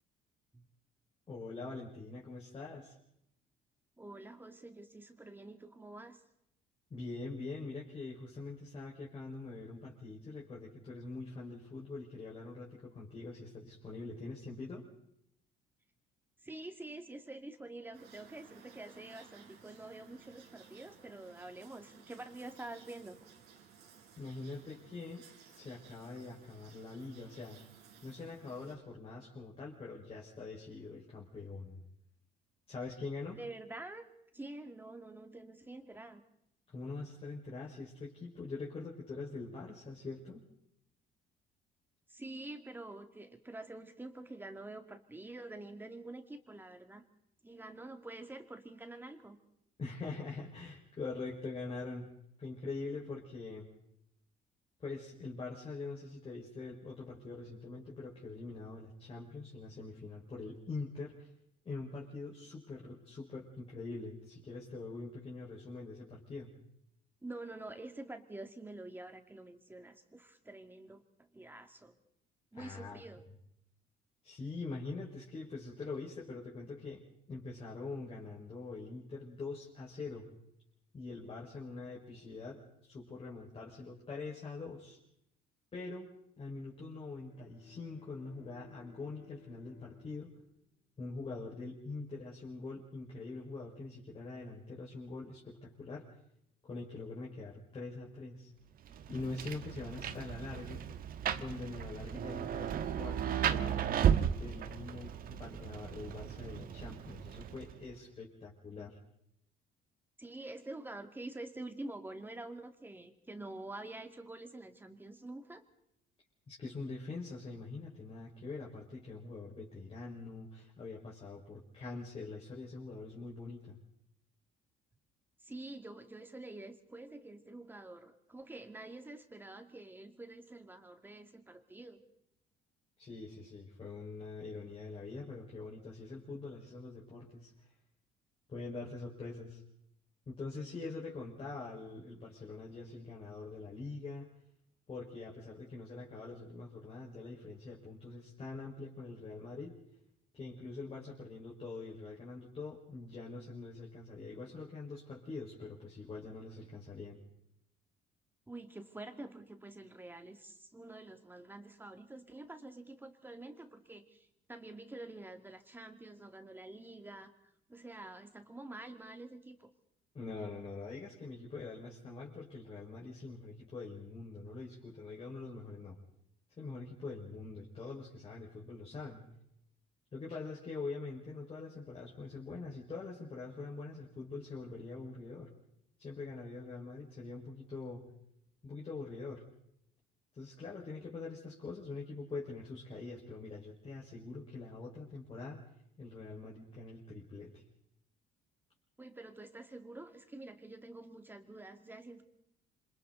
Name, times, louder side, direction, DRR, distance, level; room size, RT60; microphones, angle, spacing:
voice 1, 1.3-3.0 6.9-14.9 24.2-25.2 25.5-27.6 28.0-31.8 32.7-33.4 36.7-40.4 49.8-52.1 52.4-53.7 54.8-61.3 61.7-66.5 72.5-73.0 74.2-77.0 77.3-80.3 80.9-85.0 85.7-86.1 86.4-90.3 91.0-96.1 96.6-98.5 99.1-100.8 101.3-109.0 116.5-123.8 133.0-137.5 138.5-139.6 140.3-144.3 144.9-149.8 150.3-157.2 170.1-176.0 176.6-179.2 180.1-185.5 186.0-188.1 188.6-189.4 190.3-195.6 196.0-197.6, left 3 dB, 35° left, -4 dB, 5.2 m, -44 dB
voice 2, 4.0-6.2 16.4-23.2 33.3-34.1 34.3-36.2 42.1-47.0 47.4-49.4 67.2-71.9 72.5-73.2 110.2-115.6 125.4-132.0 158.5-167.3 167.7-169.7 199.0-202.2, right 2 dB, 10° right, 6 dB, 2.4 m, -47 dB
sound 1, 17.9-28.7, right 7 dB, 85° right, 5.5 m, -59 dB
Bowed string instrument, 86.9-91.2, left 6 dB, 80° left, 6.4 m, -61 dB
Rain, 98.8-107.9, right 9 dB, 60° right, 1.4 m, -35 dB
28.0 x 26.5 x 4.1 m, 0.77 s
cardioid pair, 110°, 17 cm